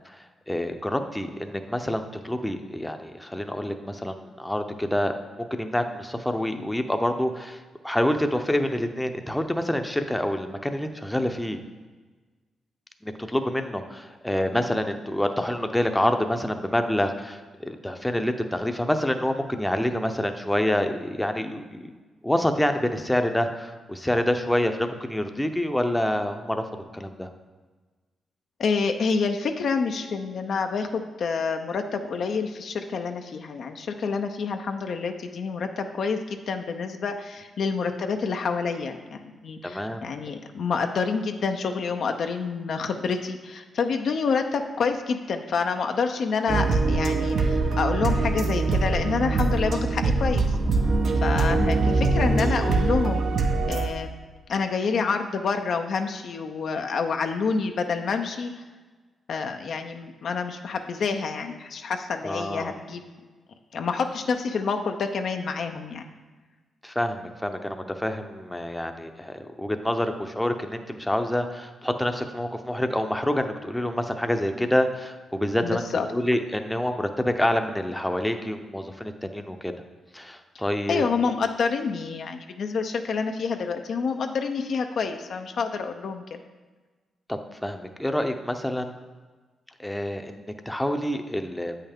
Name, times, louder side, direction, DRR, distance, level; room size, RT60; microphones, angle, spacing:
voice 1, 0.1-5.1 5.4-11.6 13.0-21.9 22.2-26.6 26.9-27.3 39.6-40.0 62.2-62.7 66.8-75.8 76.1-79.7 80.1-81.0 87.3-88.9 89.8-91.8, left 1 dB, 10° left, 6 dB, 0.6 m, -27 dB
voice 2, 28.6-50.5 51.2-53.3 53.7-54.1 54.5-58.6 59.3-63.0 63.7-66.0 75.6-76.1 80.9-86.2, left 5 dB, 65° left, 5 dB, 0.5 m, -28 dB
sound 1, 46.5-53.9, right 3 dB, 65° right, 0.8 m, -23 dB
8.0 x 5.6 x 3.6 m, 1.3 s
supercardioid pair, 60°, 0 cm